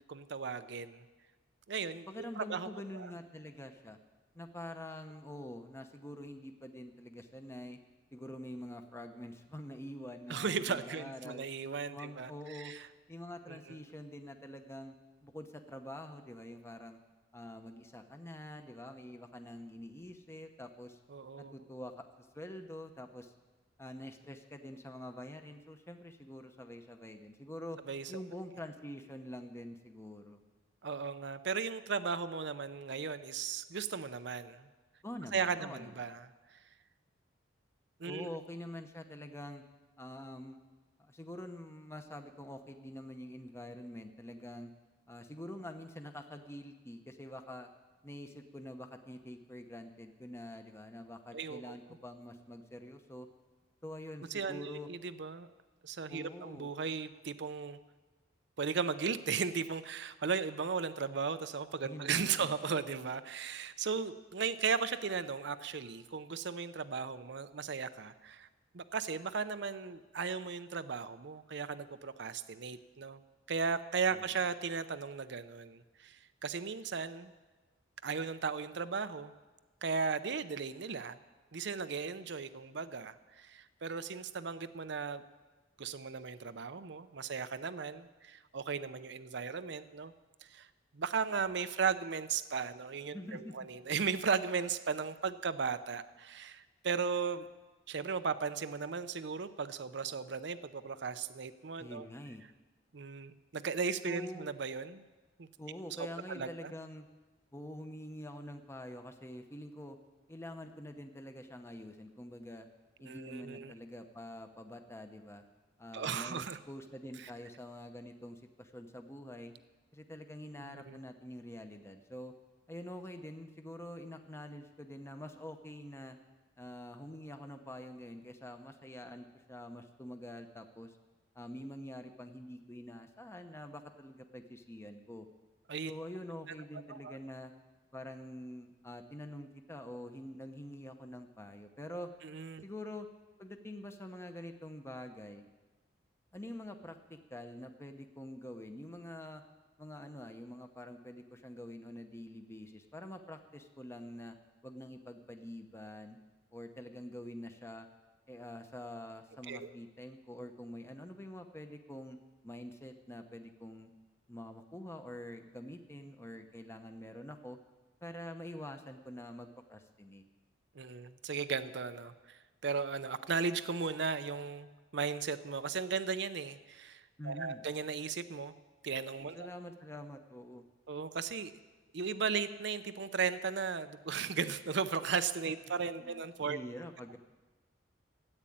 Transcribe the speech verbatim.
kung tawagin. Ngayon yung Pakiramdam trabaho ko ko gano'n nga ba talaga siya, na parang oo, na siguro hindi pa din talaga sanay, siguro may mga fragments pang naiwan na may fragments pa pag-aaral. naiwan, 'di Um, ba? oo, may mga Mm. transition din na talagang bukod sa trabaho, 'di ba, yung parang, ah, mag-isa ka na, 'di ba, may iba ka ng iniisip, tapos Oo. natutuwa ka sa suweldo, tapos, ah, na-stress ka din sa mga bayarin. So, siyempre siguro sabay-sabay din. Siguro yung buong Sabay-sabay. transition lang din siguro. Oo nga, pero yung trabaho mo naman ngayon is gusto mo naman? Oo Masaya ka naman, oo naman naman. ba? Oo, Hmm. okey naman siya talagang, um, siguro masabi kong okey din naman yung environment. Talagang, ah, siguro nga minsan nakaka-guilty kasi baka naiisip ko na baka tini-take for granted ko na, 'di ba, na baka Ay, kailangan ko oo. pang mas magseryoso. So, ayun Kasi ano, eh, siguro 'di ba, sa hirap ng Oo. buhay tipong puwede kang ma-guilty yung tipong, "Hala, yung iba nga walang trabaho ta's ako pa gan pa gan'to Mm. ako," 'di ba? So, ngay kaya ko siya tinanong actually kung gusto mo yung trabaho mo, masaya ka, ba kasi baka naman ayaw mo yung trabaho mo kaya ka nagpo-procrastinate 'no? Kaya kaya ko siya Mm. tinatanong na gano'n. Kasi minsan ayaw ng tao yung trabaho, kaya dine-delay nila, 'di sila nag-e-enjoy kumbaga. Pero since nabanggit mo na gusto mo naman yung trabaho mo, masaya ka naman, okey naman yung environment 'no, baka nga may fragments pa 'no, yun yung term mo kanina, eh, may fragments pa ng pagkabata. Pero siyempre mapapansin mo naman siguro 'pag sobra-sobra na yung pagpo-procrastinate mo 'no? Ayun nga, eh. Hmm, nagka na-experience mo So na ba yun? Yung tipong Oo, kaya sobra ngayon talaga? talagang oo, humihingi ako ng payo kasi feeling ko kailangan ko na din talaga siyang ayusin. Kumbaga hindi naman na Hmm. talaga pa pabata, 'di ba? Ah, Oo. na-expose na din tayo sa mga ganitong sitwasyon sa buhay kasi talagang hinaharap Mm. na natin yung realidad. So, ayun okey din siguro in-acknowledge ko din na mas okey na, ah, humingi ako ng payo ngayon kaysa mas hayaan ko siya mas tumagal tapos, ah, may mangyari pang hindi ko inaasahan na baka talaga pagsisihan ko. Ay, So, ayun ganda okey din naman nun, talaga ah. na parang, ah, tinanong kita o hin naghingi ako ng payo. Pero Mm. siguro pagdating ba sa mga ganitong bagay, ano yung mga praktikal na puwede kong gawin, yung mga mga ano, ah, yung mga parang puwede ko siyang gawin on a daily basis para ma-practice ko lang na 'wag nang ipagpaliban or talagang gawin na siya, eh, ah, sa sa mga Okey. free time ko or kung may ano, ano ba yung mga puwede kong mindset na puwede kong ma makuha or gamitin or kailangan meron ako para maiwasan ko na mag-procrastinate? Mm, sige gan'to 'no, pero ano acknowledge ko muna yung mindset mo kasi ang ganda niyan, eh, na Mm. ganyan naisip mo, tinanong mo Uy, na. salamat, salamat, oo. Oo, kasi yung iba late na, yung tipong trenta na ganun nagpo-procrastinate pa rin, gano'n, forty Mahirap 'pag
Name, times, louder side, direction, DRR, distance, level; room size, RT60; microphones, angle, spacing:
voice 1, 0.1-1.0 1.7-2.7 2.9-3.1 10.3-12.9 13.5-13.6 21.1-21.5 27.9-28.1 30.8-34.7 35.3-36.6 38.0-38.3 51.3-52.0 54.3-55.5 55.8-57.8 58.6-68.5 68.7-73.2 73.5-77.3 78.0-79.3 79.8-81.2 81.5-85.2 85.8-90.1 90.5-90.7 90.9-97.5 97.9-102.1 102.9-105.0 105.4-105.5 106.0-106.7 113.0-113.7 115.9-116.6 117.2-117.3 120.6-121.0 135.7-135.9 136.9-137.1 142.2-142.6 159.5-159.7 170.7-178.6 178.8-179.5 180.9-181.5 181.9-186.6, right 5 dB, 65° right, 12 dB, 0.6 m, -36 dB
voice 2, 2.1-4.0 4.3-7.8 8.1-11.5 11.9-12.7 13.1-14.9 15.2-17.0 17.3-21.0 21.4-23.3 23.8-27.8 28.1-30.4 35.0-36.0 38.0-39.6 40.0-40.6 41.0-44.7 45.1-47.7 48.0-53.3 53.8-54.9 56.1-56.7 61.8-62.5 74.1-74.3 93.1-93.6 101.8-102.4 104.1-104.5 105.6-107.1 107.5-110.0 110.3-112.7 113.0-115.4 115.8-119.5 119.9-122.3 122.7-126.2 126.6-131.0 131.3-135.3 135.8-137.5 137.9-142.1 142.6-143.1 143.4-145.4 146.3-149.4 149.8-154.3 154.6-156.2 156.5-157.9 158.3-162.2 162.4-163.9 164.3-167.6 168.0-170.2 177.2-177.6 179.2-180.6 186.0-186.2 186.5-187.2, left 1 dB, 15° left, 6 dB, 0.9 m, -46 dB
14.5 x 8.9 x 8.7 m, 1.2 s
head